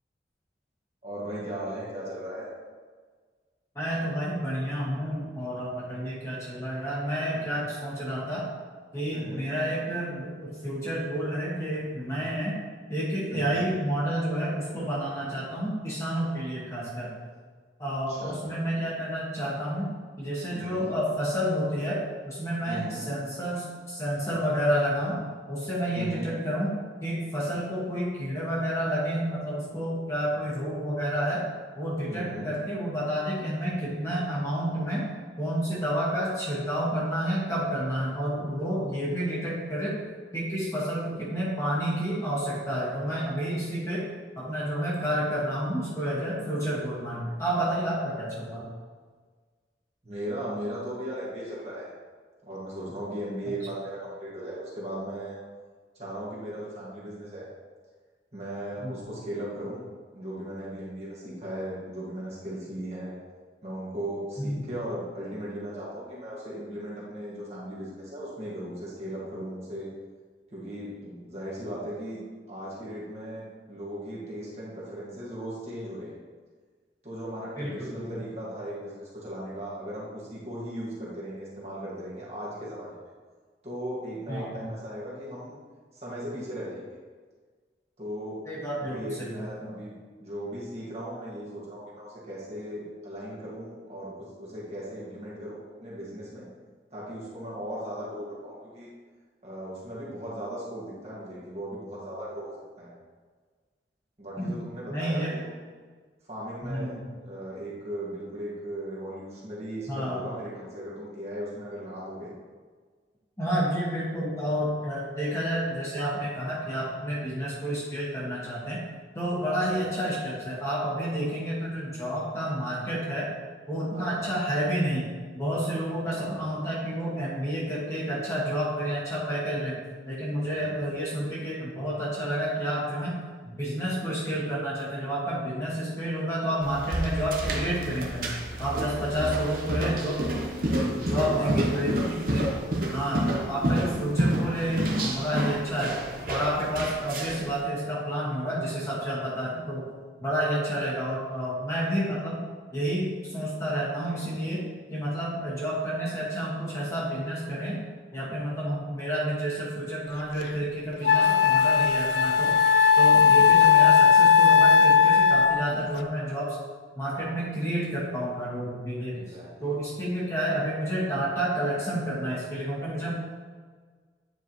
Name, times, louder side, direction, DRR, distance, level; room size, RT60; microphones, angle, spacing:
voice 1, 1.0-2.5 9.1-9.5 13.3-13.7 18.1-18.4 20.5-20.9 22.7-23.1 25.9-26.4 32.1-32.5 50.0-51.9 52.4-55.4 56.0-57.5 58.3-59.8 60.1-63.1 63.6-69.9 70.5-72.2 72.5-76.1 77.0-82.9 83.6-85.6 85.9-86.8 88.0-88.4 88.8-89.9 90.2-96.5 96.9-98.9 99.4-102.9 104.2-105.5 106.3-107.0 107.2-112.3 119.5-119.8 123.9-124.3 126.1-126.5 130.4-130.9 138.8-139.6 141.1-141.7 161.1-161.5 163.1-163.5 169.1-169.7, right 1 dB, 35° right, -7 dB, 1.8 m, -37 dB
voice 2, 3.7-8.4 8.9-12.5 12.9-17.1 17.8-19.9 20.2-25.2 25.5-26.7 27.0-31.4 31.7-35.0 35.4-40.0 40.3-44.0 44.3-48.7 58.8-58.9 64.4-64.6 77.5-78.0 84.3-84.7 88.4-89.5 104.4-104.6 104.9-105.4 106.6-107.0 109.9-110.2 113.4-118.8 119.1-123.3 123.7-125.0 125.3-129.8 130.0-133.1 133.4-138.3 138.6-142.5 142.9-145.9 146.3-149.8 150.2-152.4 152.7-154.6 154.9-157.8 158.1-162.6 163.0-166.6 167.0-169.2 169.6-173.1, equal, 15° left, -7 dB, 1.6 m, -30 dB
sound 1, 136.6-147.5, right 1 dB, 50° right, 0.9 m, -29 dB
Wind instrument woodwind instrument, 160.4-160.5 161.0-165.7, left 6 dB, 65° left, 0.4 m, -17 dB
9.4 x 4.7 x 3.1 m, 1.5 s
head